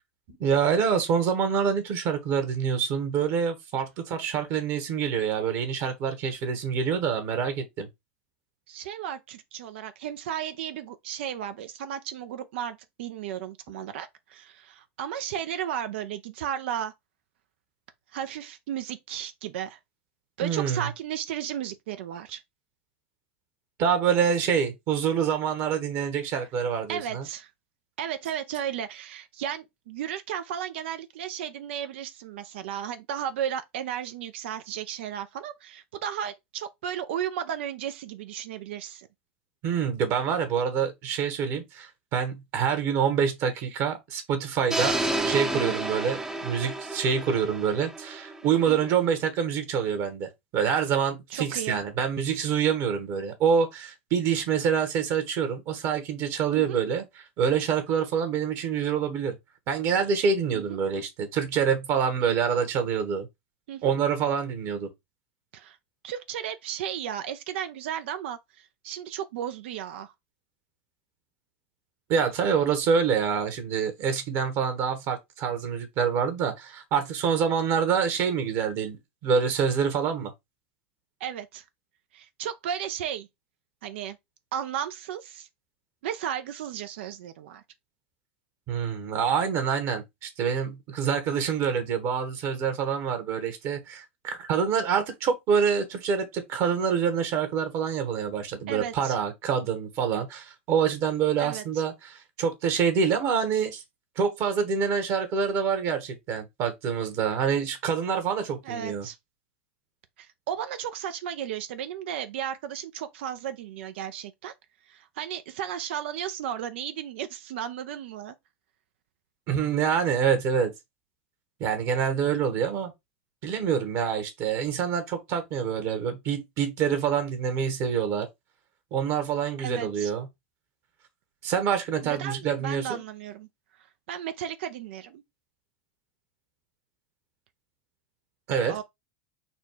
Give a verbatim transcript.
Ya Ela, son zamanlarda ne tür şarkılar dinliyorsun? Böyle farklı tarz şarkı dinleyesim geliyor ya. Böyle yeni şarkılar keşfedesim geliyor da merak ettim. Şey var Türkçe olarak. Hemsaye diye bir gu- şey var böyle. Sanatçı mı grup mu artık bilmiyorum tam olarak. Ama şeyleri var böyle gitarla hafif müzik gibi. Böyle çok Hmm. sakinleştirici müzikleri var. Daha böyle şey huzurlu zamanlarda dinlenecek şarkıları var diyorsun ha? Evet. Evet evet öyle. Yani yürürken falan genellikle şey dinleyebilirsin mesela. Hani daha böyle enerjini yükseltecek şeyler falan. Bu daha çok böyle uyumadan öncesi gibi düşünebilirsin. Hmm. Ya ben var ya, bu arada şey söyleyeyim. Ben her gün on beş dakika Spotify'da şey kuruyorum böyle. Müzik şeyi kuruyorum böyle. Uyumadan önce on beş dakika müzik çalıyor bende. Böyle her zaman Çok fix iyi. yani. Ben müziksiz uyuyamıyorum böyle. O bir diş mesela, ses açıyorum. O sakince Hı çalıyor hı, böyle. Öyle şarkılar falan benim için güzel olabilir. Ben genelde şey hı dinliyordum hı, böyle işte. Türkçe rap falan böyle arada çalıyordu. hı hı. Onları falan dinliyordum. Türkçe rap şey ya eskiden güzeldi ama şimdi çok bozdu ya. Ya tabii orası öyle ya. Şimdi eskiden falan daha farklı tarzı müzikler vardı da artık son zamanlarda şey mi güzel değil? Böyle sözleri falan mı? Evet. Çok böyle şey hani anlamsız ve saygısızca sözleri var. Hmm, aynen aynen. İşte benim kız arkadaşım da öyle diyor. Bazı sözler falan var böyle işte. Kadınlar artık çok böyle Türkçe rapte kadınlar üzerine şarkılar falan yapılmaya başladı. Böyle Evet. para, kadın falan. O açıdan böyle Evet. aslında çok da şey değil ama hani çok fazla dinlenen şarkıları da var gerçekten baktığımızda. Hani şu kadınlar falan da çok dinliyor. Evet. O bana çok saçma geliyor işte. Benim de bir arkadaşım çok fazla dinliyor gerçekten. Hani sen aşağılanıyorsun orada. Neyi dinliyorsun anladın mı? Yani evet evet. Yani genelde öyle oluyor ama bilemiyorum ya işte. İnsanlar çok takmıyor böyle. Böyle Beat, beatleri falan dinlemeyi seviyorlar. Onlar falan güzel Evet. oluyor. Sen başka ne tarz Neden müzikler ben de dinliyorsun? anlamıyorum. Ben Metallica dinlerim. Evet.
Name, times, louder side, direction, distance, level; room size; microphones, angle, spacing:
voice 1, 0.4-7.9 20.4-20.9 23.8-27.3 39.6-44.9 45.2-59.3 59.7-63.3 63.8-64.9 72.1-79.0 79.2-80.3 88.7-103.8 104.2-109.1 119.5-120.7 121.6-122.9 123.4-128.3 128.9-130.3 131.4-133.0 138.5-138.8, right 7 dB, 50° right, 1.3 m, -26 dB
voice 2, 8.7-16.9 18.1-19.8 20.4-22.4 26.9-27.5 28.0-39.1 48.7-48.8 51.3-51.8 56.5-56.8 60.5-60.8 62.2-62.3 63.7-64.0 65.5-65.8 66.0-70.1 81.2-81.6 82.1-83.3 83.8-84.2 84.5-85.5 86.0-87.6 98.7-99.2 101.4-101.8 108.6-109.2 110.2-114.5 114.9-118.3 129.6-130.1 132.0-133.5 134.1-135.2 138.7-138.8, right 9 dB, 70° right, 0.5 m, -34 dB
sound 1, 44.7-48.7, right 1 dB, 10° right, 0.7 m, -30 dB
4.2 x 2.3 x 4.4 m
hypercardioid pair, 95°, 6 cm